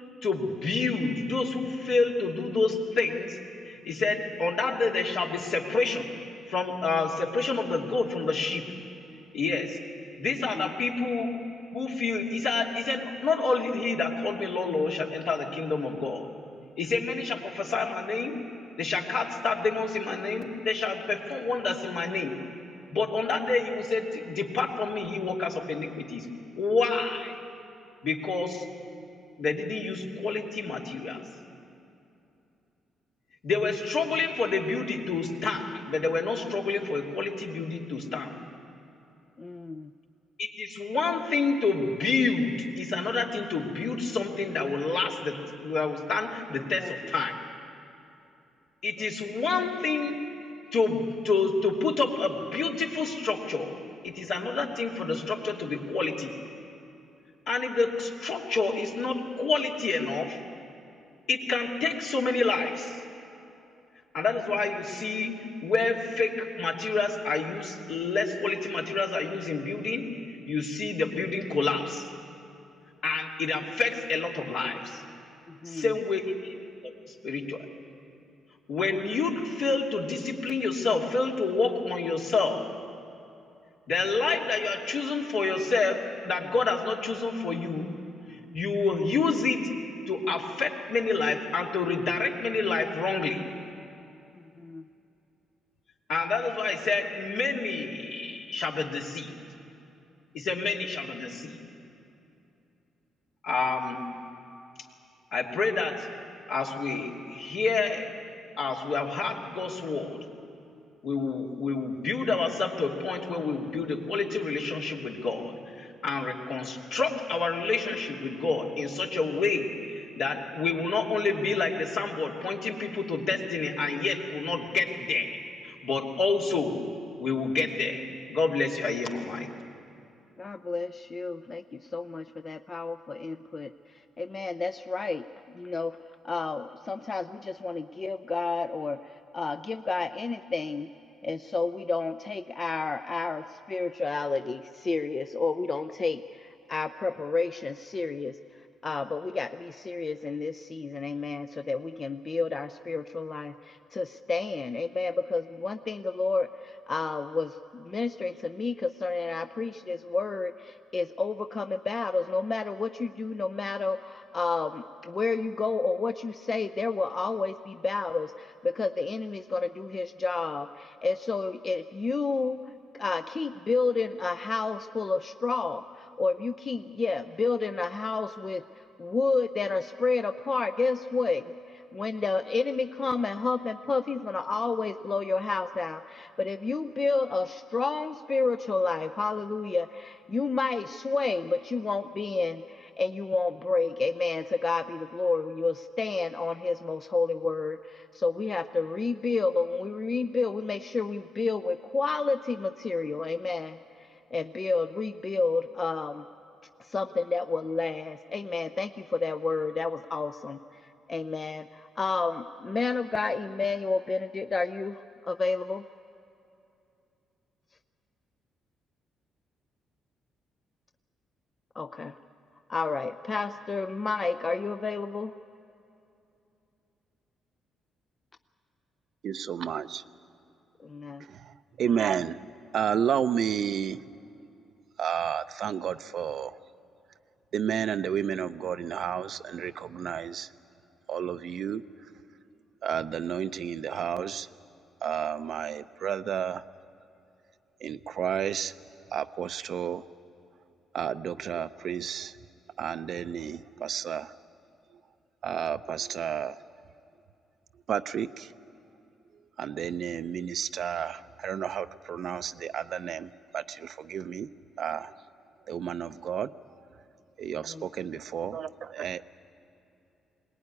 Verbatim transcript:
to build, those who fail to do those things, he said, on that day there shall be separation from uh, separation of the goat from the sheep. Yes, these are the people who feel, he said, he said, not only he that called me Lord, Lord shall enter the kingdom of God. He said, many shall prophesy in my name, they shall cast out demons in my name, they shall perform wonders in my name. But on that day he will say, depart from me, ye workers of iniquities. Why? Because they didn't use quality materials. They were struggling for the building to stand, but they were not struggling for a quality building to stand. Mm. It is one thing to build, it's another thing to build something that will last, that will stand the test of time. It is one thing to, to, to put up a beautiful structure. It is another thing for the structure to be quality. And if the structure is not quality enough, it can take so many lives. And that is why you see where fake materials are used, less quality materials are used in building, you see the building collapse. And it affects a lot of lives. Mm-hmm. Same way it is spiritual. When you fail to discipline yourself, fail to work on yourself, the life that you are choosing for yourself, that God has not chosen for you, you will use it to affect many lives and to redirect many lives wrongly. Mm-hmm. And that is why I said, many shall be deceived. He said, many shall be deceived. Um, I pray that as we hear, as we have heard God's word, we will, we will build ourselves to a point where we will build a quality relationship with God and reconstruct our relationship with God in such a way that we will not only be like the signboard pointing people to destiny and yet will not get there, but also we will get there. God bless you. I hear my mic. God bless you. Thank you so much for that powerful input. Amen. That's right. You know, uh, sometimes we just want to give God or uh, give God anything, and so we don't take our our spirituality serious, or we don't take our preparation serious. Uh, but we got to be serious in this season, amen, so that we can build our spiritual life to stand, amen. Because one thing the Lord uh, was ministering to me concerning, and I preach this word, is overcoming battles. No matter what you do, no matter um, where you go or what you say, there will always be battles, because the enemy is going to do his job. And so if you uh, keep building a house full of straw, or if you keep, yeah, building a house with wood that are spread apart, guess what? When the enemy come and huff and puff, he's going to always blow your house down. But if you build a strong spiritual life, hallelujah, you might sway, but you won't bend and you won't break. Amen. To God be the glory. You'll stand on his most holy word. So we have to rebuild. But when we rebuild, we make sure we build with quality material. Amen. And build, rebuild um, something that will last. Amen. Thank you for that word. That was awesome. Amen. Um, man of God, Emmanuel Benedict, are you available? Okay. All right. Pastor Mike, are you available? Thank you so much. Amen. Amen. Uh, allow me Uh, thank God for the men and the women of God in the house, and recognize all of you, uh, the anointing in the house, uh, my brother in Christ, Apostle uh, Doctor Prince, and then Pastor, uh, Pastor Patrick, and then uh, Minister, I don't know how to pronounce the other name, but you'll forgive me. Uh, the woman of God, you have spoken before. Uh,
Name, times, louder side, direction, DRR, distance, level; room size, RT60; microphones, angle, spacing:
voice 1, 0.2-3.4 3.6-6.1 6.5-8.7 9.3-9.8 10.2-11.3 11.7-16.3 16.8-18.4 18.8-22.4 22.9-26.3 26.6-27.4 28.0-28.6 29.4-31.2 33.4-38.4 40.4-47.3 48.8-50.2 50.7-53.8 54.0-56.4 57.5-60.4 61.3-63.0 64.1-72.1 73.0-75.0 75.6-76.5 76.8-77.7 78.7-82.7 83.9-87.9 88.3-89.7 90.1-93.4 96.1-99.3 100.3-101.6 103.4-104.0 105.3-106.1 106.5-108.1 108.6-110.2 111.0-126.8 127.2-129.5, left 4 dB, 75° left, -1 dB, 2.8 m, -28 dB
voice 2, 39.4-39.9 46.8-46.9 75.5-75.9 94.6-94.8 130.4-133.7 134.2-135.3 135.5-136.0 136.2-139.0 139.3-140.9 141.2-148.4 148.8-172.6 173.0-178.6 179.0-203.8 204.3-206.2 206.9-210.6 211.1-215.8 221.8-222.1 222.7-225.3 230.8-231.2 267.7-267.9, left 4 dB, 35° left, 9 dB, 0.5 m, -30 dB
voice 3, 229.2-230.0 231.8-232.4 232.7-234.0 235.0-236.5 237.5-240.5 241.1-241.8 242.8-244.5 245.0-246.6 247.8-248.7 249.1-250.0 250.9-252.3 252.8-254.3 255.4-256.5 257.9-258.5 259.6-264.5 264.8-265.1 265.7-266.5 267.4-269.2, right 8 dB, 65° right, 13 dB, 0.5 m, -31 dB
22.5 x 19.0 x 9.7 m, 2.7 s
cardioid pair, 90°, 0 cm